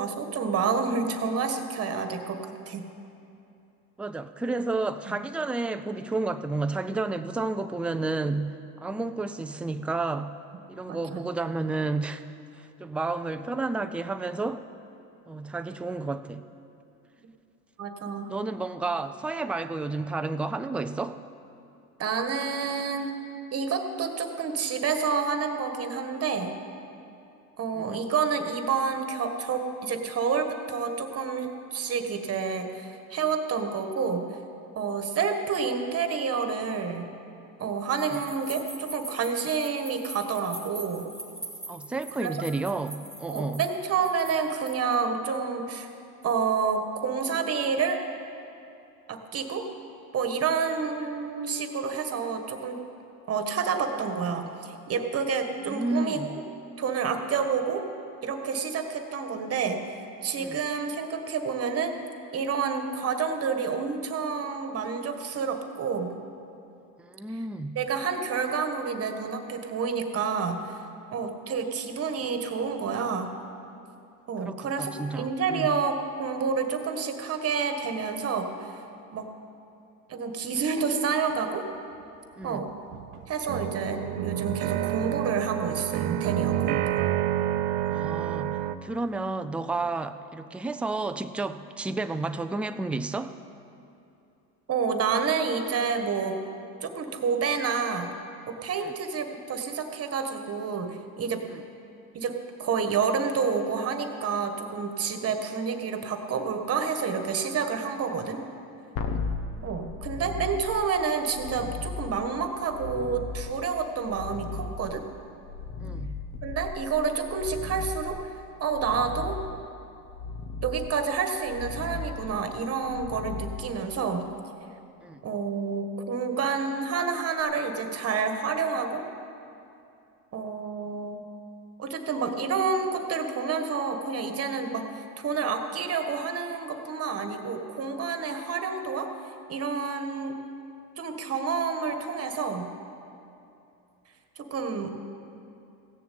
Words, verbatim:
와서 좀 마음을 정화시켜야 될 것 같아. 맞아. 그래서 자기 전에 보기 좋은 것 같아. 뭔가 자기 전에 무서운 거 보면은 악몽 꿀 수 있으니까 이런 거 맞아. 보고 자면은 좀 마음을 편안하게 하면서 어, 자기 좋은 것 같아. 맞아. 너는 뭔가 서예 말고 요즘 다른 거 하는 거 있어? 나는 이것도 조금 집에서 하는 거긴 한데, 어, 응. 이거는 이번 겨, 저, 이제 겨울부터 조금씩 이제 해왔던 거고, 어, 셀프 인테리어를, 어, 하는 게 조금 관심이 가더라고. 어, 셀프 그래서, 인테리어? 어, 어, 어. 맨 처음에는 그냥 좀, 어, 공사비를 아끼고, 뭐 이런 식으로 해서 조금, 어, 찾아봤던 거야. 예쁘게 좀 음, 꾸미고, 돈을 아껴보고, 이렇게 시작했던 건데, 응. 지금 생각해보면은, 이러한 과정들이 엄청 만족스럽고, 음. 내가 한 결과물이 내 눈앞에 보이니까, 어, 되게 기분이 좋은 거야. 어, 그렇겠다, 그래서 진짜. 음. 인테리어 공부를 조금씩 하게 되면서, 막, 약간 기술도 쌓여가고, 음. 어, 해서 이제 요즘 계속 공부를 하고 있어, 인테리어 공부. 아, 그러면 너가 이렇게 해서 직접 집에 뭔가 적용해 본 게 있어? 어, 나는 이제 뭐, 조금 도배나, 뭐 응, 페인트질부터 시작해가지고, 응, 이제, 이제 거의 여름도 오고 하니까 조금 집에 분위기를 바꿔볼까 해서 이렇게 시작을 한 거거든? 어, 근데 맨 처음에는 진짜 조금 막막하고 두려웠던 마음이 컸거든? 응. 근데 이거를 조금씩 할수록, 어, 나도 여기까지 할 수 있는 사람이구나, 이런 거를 느끼면서, 응. 어, 공간 하나하나를 이제 잘 활용하고, 어, 어쨌든 막 이런 것들을 보면서 그냥 이제는 막 돈을 아끼려고 하는 것뿐만 아니고 공간의 활용도와 이런 좀 경험을 통해서 조금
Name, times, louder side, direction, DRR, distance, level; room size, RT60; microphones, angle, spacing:
voice 1, 0.0-2.8 5.0-5.2 10.9-11.3 17.8-18.3 22.0-23.1 23.5-26.5 27.6-34.3 34.7-37.0 37.6-41.1 42.2-42.4 43.3-45.9 46.2-48.0 49.1-49.7 50.1-52.8 53.3-56.4 56.8-57.9 58.2-59.8 60.2-62.0 62.3-66.2 67.7-70.8 71.1-73.3 74.3-78.7 79.1-79.3 80.1-81.7 82.4-82.7 83.3-86.9 94.7-96.4 96.8-98.1 98.5-101.4 102.1-108.4 109.6-115.1 116.4-118.3 118.6-119.4 120.6-124.3 125.2-129.1 130.3-131.3 131.8-139.1 139.5-140.4 141.0-142.7 144.4-145.0, right 5 dB, 35° right, 6 dB, 1.5 m, -29 dB
voice 2, 4.0-10.3 10.7-12.2 12.6-14.7 15.3-16.4 18.3-21.2 27.7-28.0 38.1-38.2 41.7-43.7 55.7-56.4 60.4-60.6 67.0-67.8 74.4-75.8 82.4-82.7 87.9-93.4 98.8-98.9 101.4-101.6 115.8-116.2 125.0-125.2, right 3 dB, 5° right, 9 dB, 0.3 m, -31 dB
sound 1, 38.0-44.9, right 1 dB, 15° left, 2.1 m, -42 dB
sound 2, 82.4-82.5 82.9-88.7, right 12 dB, 60° right, 0.7 m, -28 dB
sound 3, 109.0-124.3 127.4-127.5, left 4 dB, 55° left, 1.4 m, -37 dB
16.0 x 7.0 x 8.5 m, 2.7 s
supercardioid pair, 100°, 41 cm